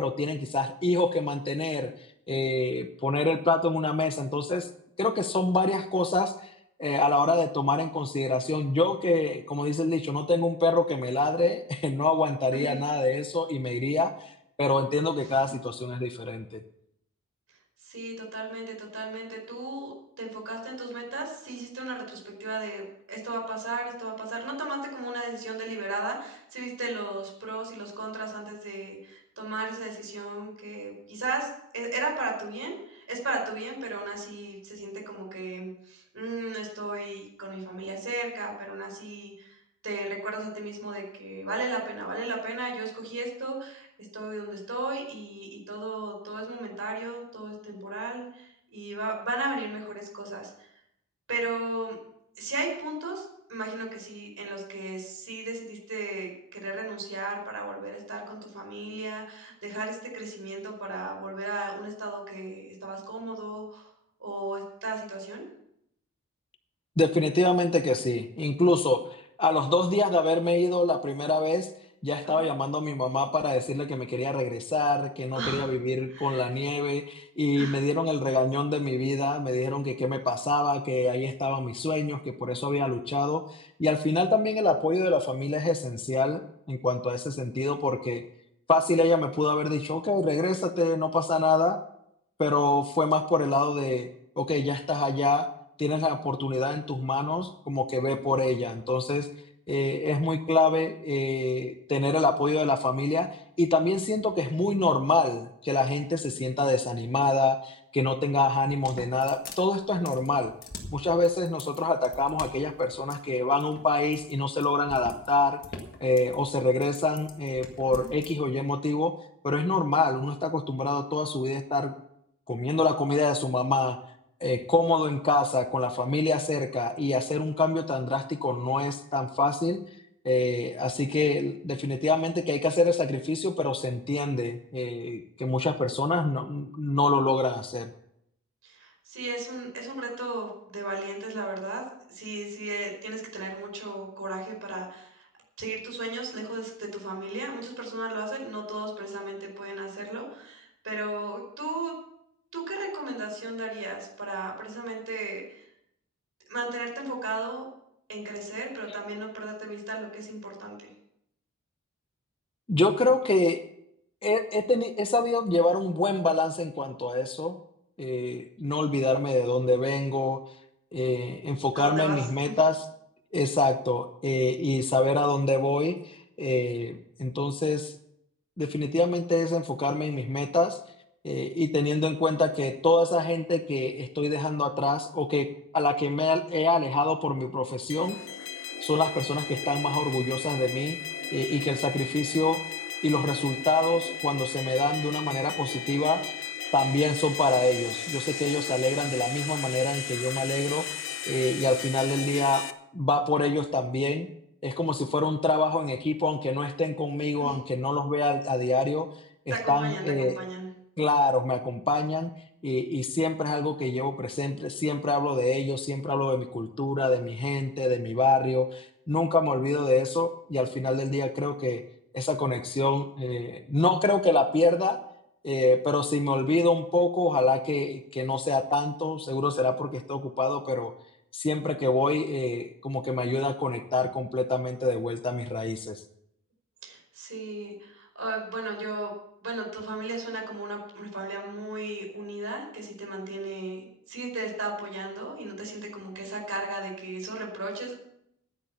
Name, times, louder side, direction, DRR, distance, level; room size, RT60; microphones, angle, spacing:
voice 1, 0.0-1.9 2.3-4.7 5.0-6.5 6.8-14.1 14.6-16.6 67.0-71.7 72.0-86.4 86.7-88.2 88.7-91.8 92.4-94.1 94.4-95.5 95.8-99.3 99.7-103.3 103.6-110.5 110.9-115.6 116.0-119.1 119.4-121.9 122.5-124.0 124.4-129.8 130.2-137.9 162.7-163.6 164.2-167.5 168.0-170.4 170.9-172.9 173.3-177.9 178.6-180.8 181.2-185.5 185.7-188.2 188.8-191.0 191.3-192.6 193.0-196.2 196.7-201.0 201.3-202.6 202.9-204.3 204.6-209.1 209.5-210.4 211.0-212.3 212.6-221.8 222.1-225.0 225.4-230.9 231.3-236.0, left 2 dB, 25° left, 10 dB, 0.6 m, -26 dB
voice 2, 17.8-31.5 31.7-50.5 51.3-52.0 52.4-63.9 64.2-65.4 72.2-72.5 75.3-75.7 76.1-76.5 77.5-77.8 117.9-118.2 138.6-145.3 145.6-151.9 152.5-155.7 156.5-157.6 158.1-160.9 171.7-172.2 172.4-172.5 207.4-207.6 209.5-210.7 236.8-239.1 239.4-248.0, right 2 dB, 70° right, 1 dB, 4.9 m, -35 dB
sound 1, 108.6-118.3, left 3 dB, 40° left, 1.8 m, -44 dB
sound 2, 187.9-202.7, left 9 dB, 60° left, 0.9 m, -35 dB
11.0 x 10.5 x 7.0 m, 0.74 s
head